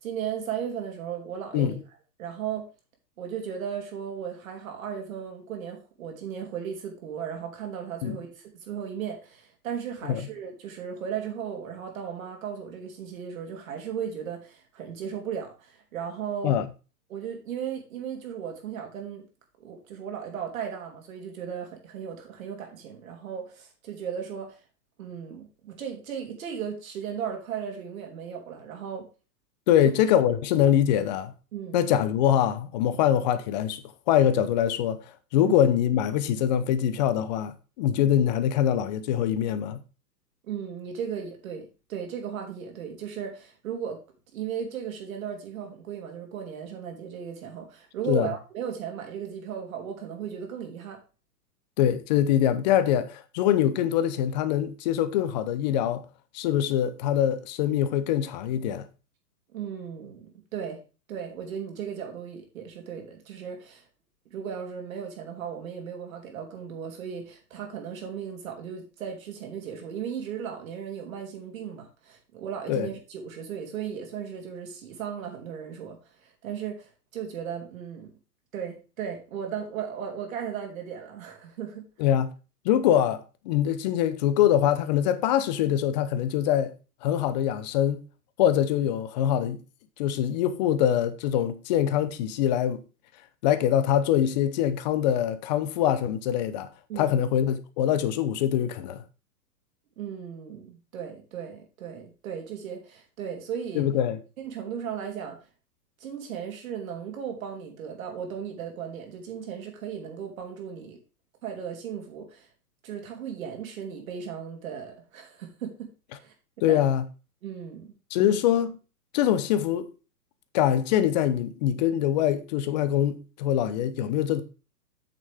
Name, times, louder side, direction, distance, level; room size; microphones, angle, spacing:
voice 1, 0.0-1.8 2.2-2.6 3.2-16.6 17.1-19.3 19.6-24.6 25.0-29.1 31.5-31.8 35.4-35.6 40.4-44.0 44.3-51.0 59.5-60.8 61.1-63.8 64.3-78.1 78.5-81.9 96.9-97.2 100.0-103.9 104.4-105.4 106.0-111.0 111.4-112.5 112.8-115.9 116.2-116.3 116.7-116.9 117.4-117.9 118.2-118.4, right 8 dB, 55° right, 3.0 m, -36 dB
voice 2, 29.7-31.3 31.7-35.0 35.3-39.8 48.1-48.3 51.8-56.0 56.3-58.9 72.7-72.9 82.0-82.3 82.6-86.7 87.0-88.0 88.4-89.6 90.0-92.8 93.4-96.7 97.0-99.0 103.7-104.2 116.6-117.0 118.1-118.8 119.1-119.9 120.5-124.4, left 10 dB, 30° left, 0.7 m, -24 dB
8.8 x 6.5 x 3.6 m
hypercardioid pair, 140°, 48 cm